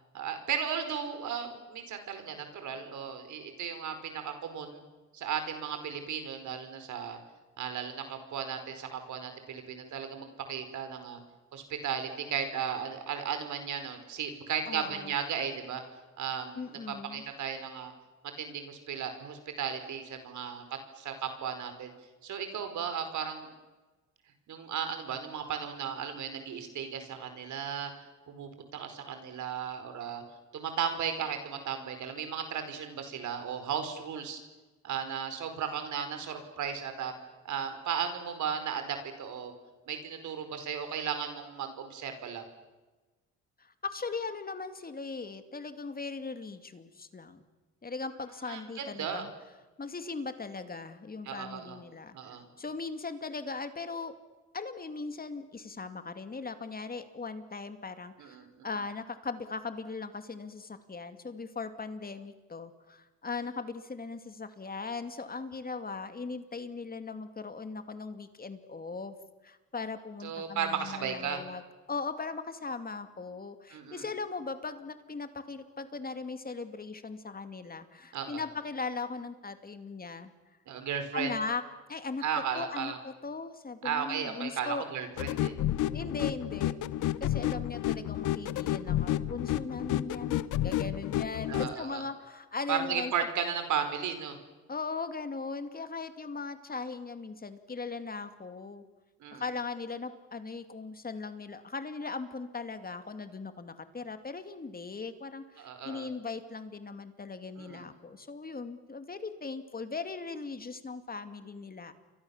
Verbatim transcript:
Ah, pero although, ah, minsan talaga natural o i ito yung, ah, pinaka-common sa ating mga Pilipino lalo na sa, ah, lalo na kapwa natin sa kapwa natin Pilipino talagang magpakita ng, ah, hospitality kahit, ah, ano ano ano man 'yan 'no, si kahit nga Oo. banyaga, eh, 'di ba? Um, Mm. nagpapakita tayo ng, ah, matinding hospila hospitality sa mga kat sa kapwa natin. So ikaw ba, ah, parang nung, ah, ano ba, nung mga panahon na alam mo yun, nag-i-stay ka sa kanila, pumupunta ka sa kanila or, ah, tumatambay ka kahit tumatambay ka lang, may mga tradisyon ba sila o house rules, ah, na sobra kang na na-surprise at, ah, ah, paano mo ba na-adapt ito o may tinuturo ba sa'yo o kailangan mong mag-obserba lang? Actually ano naman sila, eh, talagang very religious lang. Talagang 'pag Hmm, Sunday talaga, ganda. magsisimba talaga yung Oo, family oo. nila. Oo. So, minsan talaga al pero alam mo yun, minsan isasama ka rin nila. Kunyari one time parang, Mm, mm. ah, nakakabi kakabili lang kasi ng sasakyan. So, before pandemic 'to, ah, nakabili sila ng sasakyan. So, ang ginawa, inintay nila na magkaroon ako ng weekend off para pumunta So, para kaming makasabay ka? dalawa. Oo, para makasama ako. Kasi Mm. alam mo ba 'pag na pinapaki 'pag kunwari may celebration sa kanila, Oo. pinapakilala ako ng tatay niya, Oo, girlfriend? "Anak, ay anak Ah, ko 'to, akala anak akala ko 'to," sabi ah, okey, niya, okey. Akala ko "bunso." girlfriend, eh. Hindi, hindi. Kasi alam niya talagang makikiyan lang kami, "Bunso namin 'yan," gaganon 'yan. Oo, Basta oo. mga ano Parang naging naman part sa ka na ng family 'no? Oo, gano'n. Kaya kahit yung mga tiyahin niya minsan kilala na ako. Mm. Akala nga nila na ano, eh, kung saan lang nila akala nila ampon talaga ako na dun ako nakatira, pero hindi. Parang Oo, oo. ini-invite lang din naman talaga nila Mm. ako. So yun, very thankful, very religious nung family nila.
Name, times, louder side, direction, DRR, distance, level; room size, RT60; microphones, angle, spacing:
voice 1, 0.1-4.8 5.1-7.2 7.6-11.2 11.5-15.8 16.2-16.6 16.9-17.9 18.4-20.6 21.0-21.9 22.2-23.5 24.5-27.9 28.3-30.2 30.5-34.4 34.8-37.1 37.4-39.5 39.9-42.4 48.5-49.3 51.2-51.8 52.1-52.5 58.2-58.7 70.2-71.4 73.7-74.0 78.1-78.4 80.7-81.3 82.2-83.0 83.8-85.5 91.5-92.0 92.7-94.4 99.2-99.4 105.6-106.1 107.6-107.8, right 7 dB, 75° right, 8 dB, 5.0 m, -35 dB
voice 2, 14.7-15.1 16.6-17.2 43.6-47.4 47.8-49.3 49.8-54.1 54.5-58.4 58.6-69.2 69.4-71.6 71.9-80.3 81.1-81.6 81.9-82.2 82.5-84.9 85.9-93.1 94.7-98.8 99.3-111.9, left 4 dB, 30° left, 9 dB, 2.4 m, -39 dB
sound 1, 85.2-91.7, left 13 dB, 85° left, 1.0 m, -31 dB
29.5 x 24.5 x 7.3 m, 1.2 s
cardioid pair, 90°, 30 cm